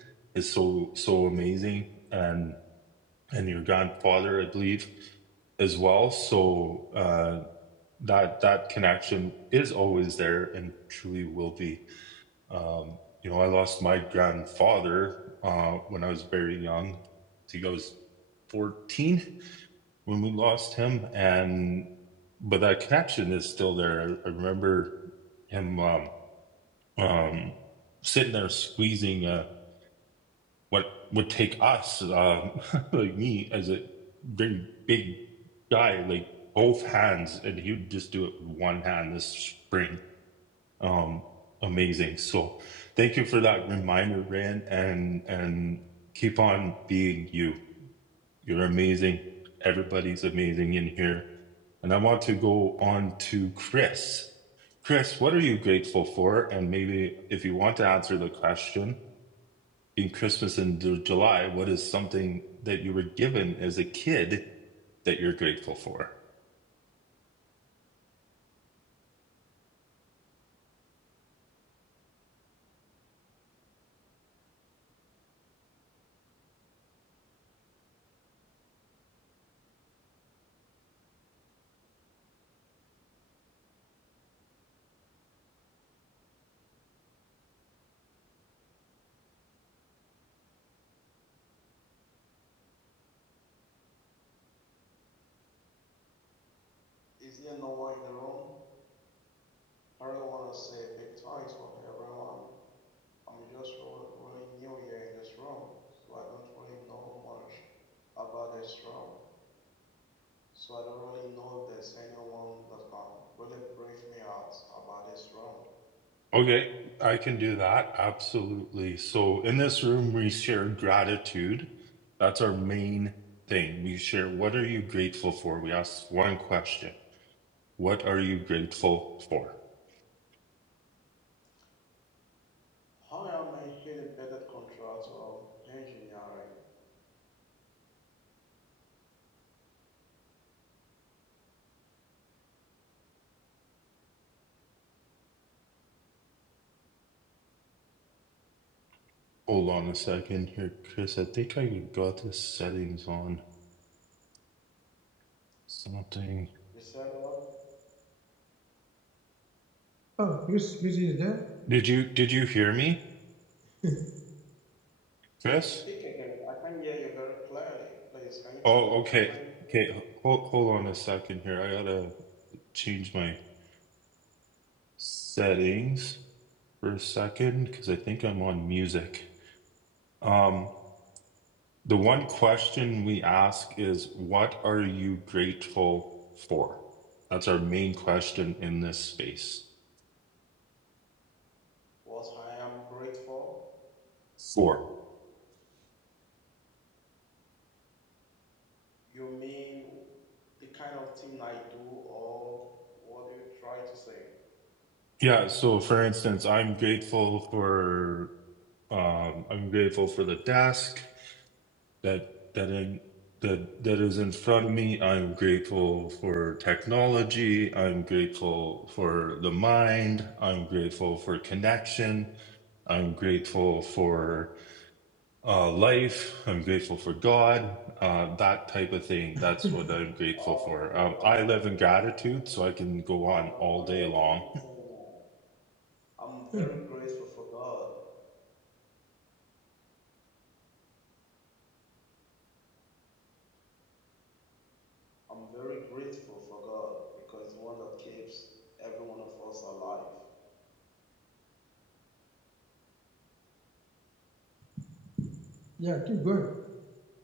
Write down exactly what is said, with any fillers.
is so so amazing, and and your grandfather, I believe, as well. So uh, that that connection is always there and truly will be. Um, you know, I lost my grandfather uh, when I was very young. I think I was fourteen when we lost him, and but that connection is still there. I, I remember him um, um, sitting there squeezing uh, what would take us, um, like me as a very big guy, like both hands, and he would just do it with one hand this spring. Um, amazing. So thank you for that reminder, Rand, and and keep on being you. You're amazing. Everybody's amazing in here. And I want to go on to Chris. Chris, what are you grateful for? And maybe if you want to answer the question, in Christmas in July, what is something that you were given as a kid that you're grateful for? Easy and no one in the room. I really want to say big thanks for everyone. I'm just really, really new here in this room, so I don't really know much about this room. So I don't really know if there's anyone that can really brief me out about this room. Okay, I can do that. Absolutely. So in this room, we share gratitude. That's our main thing. We share, what are you grateful for? We ask one question. What are you grateful for? I am a independent contractor of engineering. Hold on a second here, Chris. I think I got the settings on something. You said what? Oh, Chris, Chris is there? Did you did you hear me? Chris? I think I can, I can hear you very clearly. Please, can you Oh, okay. Okay, hold, hold on a second here. I gotta change my settings for a second because I think I'm on music. Um, the one question we ask is, what are you grateful for? That's our main question in this space. What I am grateful for. You mean the kind of thing I do, or what do you try to say? Yeah, so for instance, I'm grateful for um, I'm grateful for the desk that that in that that is in front of me. I'm grateful for technology. I'm grateful for the mind. I'm grateful for connection. I'm grateful for uh, life. I'm grateful for God. Uh, that type of thing. That's what I'm grateful for. Um, I live in gratitude, so I can go on all day long. I'm very grateful for God. I'm very grateful for God because the one that keeps every one of us alive. Yeah, keep going.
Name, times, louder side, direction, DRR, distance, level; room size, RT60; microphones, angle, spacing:
voice 1, 0.3-1.8 2.1-2.5 3.3-5.1 5.6-7.5 8.0-12.2 12.5-13.0 13.2-15.1 15.4-17.0 17.5-17.9 18.5-19.7 20.1-21.9 22.4-24.9 25.5-26.1 27.0-27.5 28.0-29.5 30.7-30.9 31.1-33.8 34.2-35.2 35.7-36.2 36.5-40.0 40.8-41.2 41.6-45.8 46.1-47.6 48.5-49.2 49.6-51.2 51.8-54.3 54.8-59.0 60.0-64.4 65.1-66.1 116.3-116.7 117.0-121.7 122.2-123.1 123.5-126.9 127.8-129.0 129.3-129.5 149.5-153.4 155.7-156.5 161.7-163.0 165.4-165.8 168.6-169.3 169.7-172.1 172.7-173.4 175.0-176.2 176.8-179.3 180.2-180.7 181.9-186.0 186.4-186.8 187.3-189.6 194.4-194.8 205.2-208.3 208.9-211.3 212.0-212.2 212.5-213.0 213.4-222.5 222.9-224.8 225.4-234.4, right 6 dB, 50° right, 16 dB, 0.3 m, -27 dB
voice 2, 97.2-98.5 100.0-102.5 103.3-105.7 106.1-107.6 108.2-109.1 110.5-115.6 133.0-136.6 156.7-157.5 165.4-169.8 192.0-193.6 199.1-200.1 200.6-202.7 202.9-204.3 230.3-231.9 233.3-235.2 236.2-238.0 245.3-247.0 247.3-248.5 248.8-250.2, left 1 dB, 25° left, -1 dB, 2.7 m, -42 dB
voice 3, 160.2-161.4 163.8-164.0 229.4-229.8 236.5-236.7 255.2-255.3 255.8-256.5, right 1 dB, 35° right, 5 dB, 1.0 m, -29 dB
15.5 x 8.1 x 5.0 m, 1.3 s
head